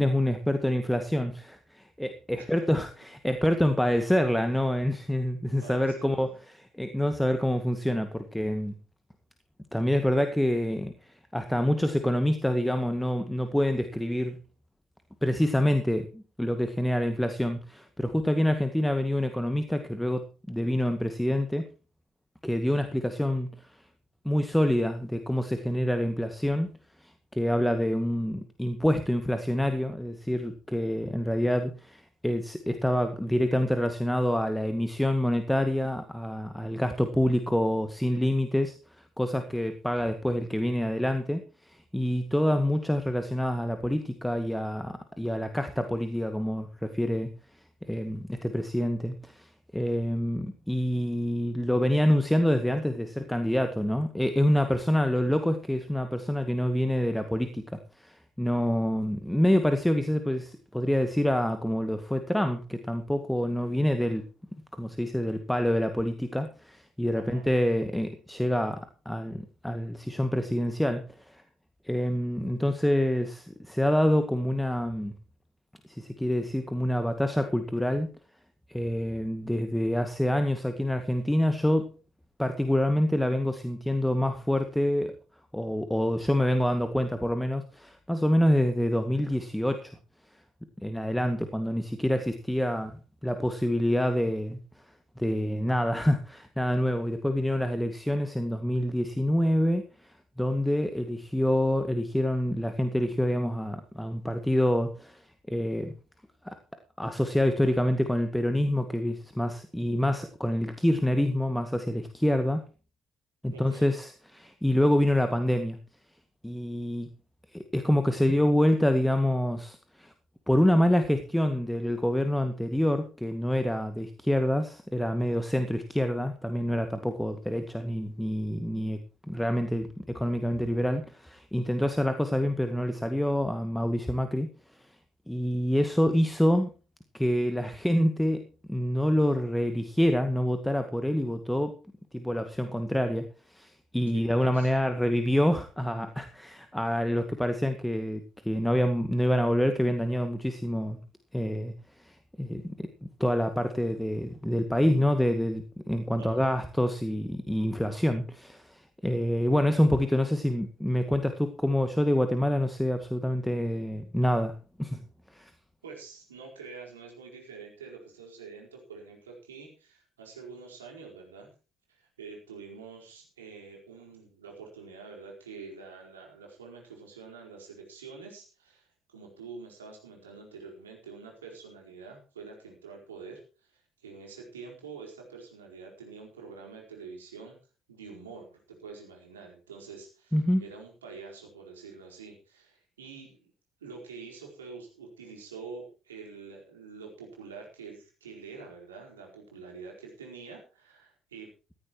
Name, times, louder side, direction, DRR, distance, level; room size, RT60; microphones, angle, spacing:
voice 1, 0.0-6.3 6.7-8.7 9.7-14.4 15.2-21.7 22.4-23.7 24.2-26.7 27.0-38.8 39.2-47.3 47.8-64.2 64.7-71.4 71.8-75.1 75.8-78.1 78.7-81.9 82.4-85.1 85.5-89.9 90.8-94.6 95.2-105.2 105.5-105.9 106.4-106.6 107.0-112.6 113.4-115.8 116.4-117.1 117.5-120.1 120.5-129.0 129.3-134.5 135.3-136.7 137.1-141.7 142.1-151.0 151.3-164.5 164.8-165.0 165.3-165.5 190.3-190.6, equal, 5° left, 8 dB, 2.1 m, -27 dB
voice 2, 5.6-6.3 67.1-67.5 113.5-113.9 144.1-144.7 156.2-156.5 165.8-171.5 171.9-187.6 187.9-188.5 188.8-193.5 193.8-201.5, right 5 dB, 85° right, 1 dB, 4.4 m, -46 dB
16.0 x 15.0 x 3.1 m, 0.35 s
figure-of-eight pair, 50°, 0 cm